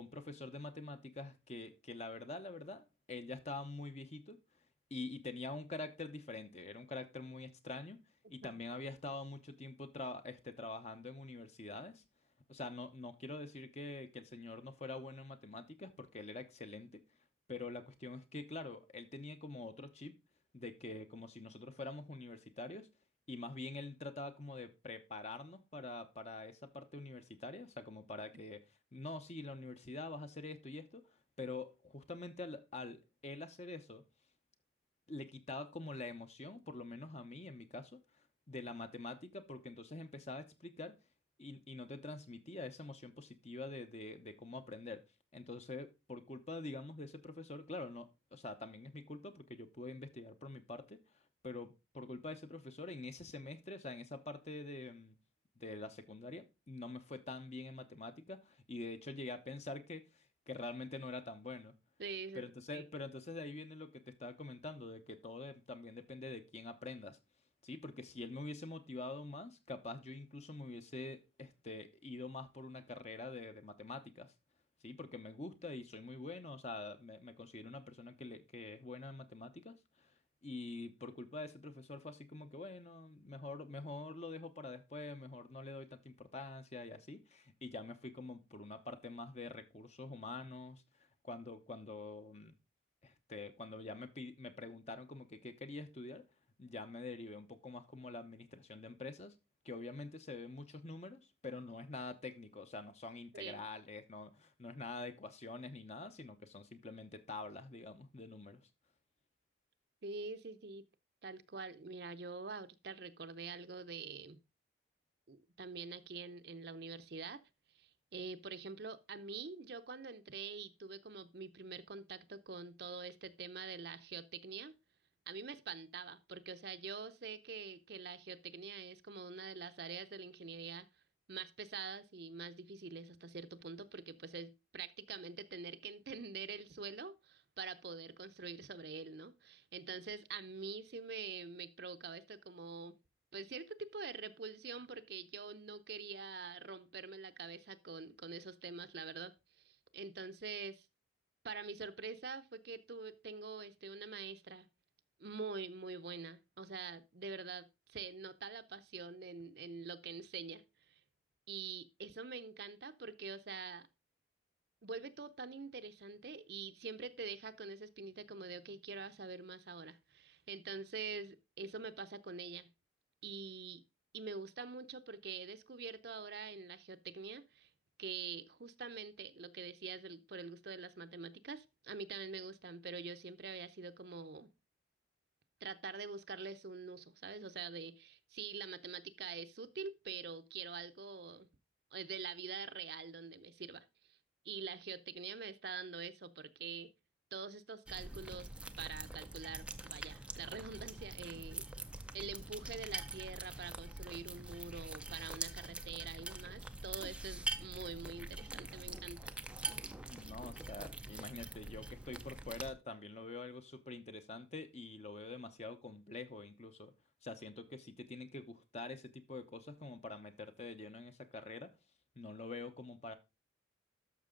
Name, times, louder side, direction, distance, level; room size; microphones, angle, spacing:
voice 1, 0.0-4.4 4.9-8.0 8.3-12.0 12.5-17.0 17.5-20.2 20.5-22.9 23.3-28.6 28.9-34.0 35.1-41.0 41.4-45.0 45.3-51.0 51.4-55.2 55.6-61.7 62.3-67.2 67.6-74.3 74.8-80.1 80.4-90.8 91.2-92.5 93.0-96.3 96.6-99.3 99.6-108.6 210.1-216.9 217.2-221.7 222.2-223.1, left 3 dB, 35° left, 0.8 m, -46 dB
voice 2, 62.0-62.8 103.3-103.6 110.0-110.8 111.2-114.4 115.3-117.4 117.8-124.7 125.3-130.9 131.3-142.9 143.3-149.3 149.6-150.9 151.4-154.7 155.2-160.6 161.5-163.9 164.8-172.7 173.2-173.8 174.1-177.7 178.0-184.5 185.6-191.5 191.9-194.2 194.4-196.9 197.3-198.5 198.8-201.6 202.1-209.3, right 5 dB, 55° right, 0.7 m, -46 dB
sound 1, 197.9-212.7, right 2 dB, 5° right, 0.4 m, -45 dB
12.5 x 6.0 x 3.7 m
head